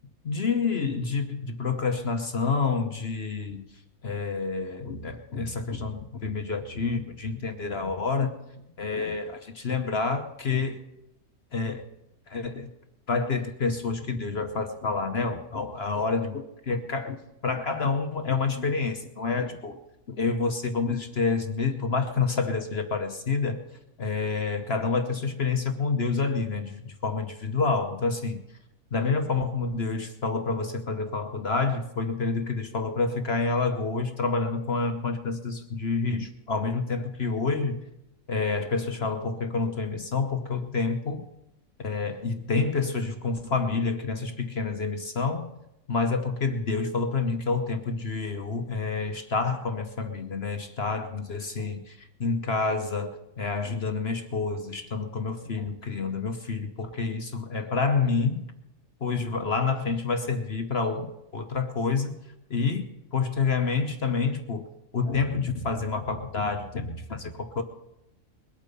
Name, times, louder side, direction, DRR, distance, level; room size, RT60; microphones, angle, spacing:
voice 1, 0.2-3.6 4.0-8.3 8.8-10.8 11.5-11.8 12.3-12.7 13.1-17.2 17.4-19.8 20.1-23.7 24.0-28.4 28.9-37.9 38.3-41.2 41.8-45.5 45.9-58.4 59.0-62.1 62.5-64.7 64.9-67.6, left 4 dB, 45° left, 7 dB, 1.1 m, -28 dB
21.5 x 8.8 x 5.5 m, 0.90 s
omnidirectional pair, 1.6 m